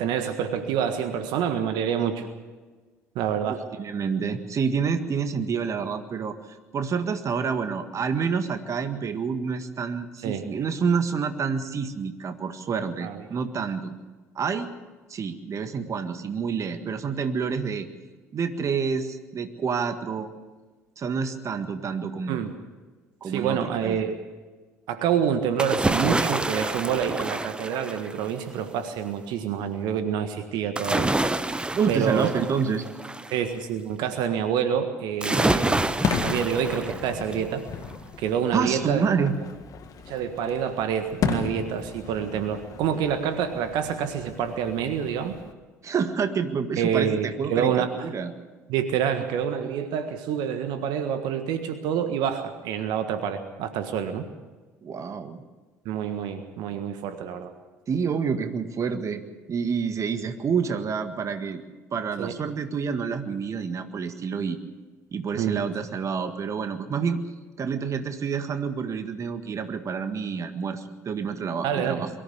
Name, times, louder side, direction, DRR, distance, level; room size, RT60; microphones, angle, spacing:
voice 1, 0.0-2.3 3.1-3.6 10.2-10.4 13.0-13.2 22.3-22.5 23.2-24.2 24.9-31.1 31.9-32.3 33.3-35.8 36.2-37.6 38.2-39.0 40.1-45.3 46.8-48.1 48.7-54.2 55.8-57.5 62.2-62.3 65.3-65.6 71.6-72.0, right 8 dB, 60° right, 8 dB, 1.6 m, -27 dB
voice 2, 3.5-13.9 14.3-14.7 15.1-17.9 18.3-20.3 21.0-22.4 23.2-24.0 31.7-32.8 38.5-39.3 45.8-48.3 54.8-55.4 57.9-59.2 59.5-61.6 61.9-64.6 65.1-67.2 67.6-72.1, right 6 dB, 40° right, 9 dB, 1.8 m, -28 dB
sound 1, 25.6-28.4 30.8-33.4 35.2-37.5 37.9-38.0, right 2 dB, 10° right, 1.1 m, -27 dB
Fireworks, 35.6-45.5, left 6 dB, 45° left, 1.8 m, -34 dB
23.0 x 14.5 x 8.0 m, 1.3 s
hypercardioid pair, 60°, 8 cm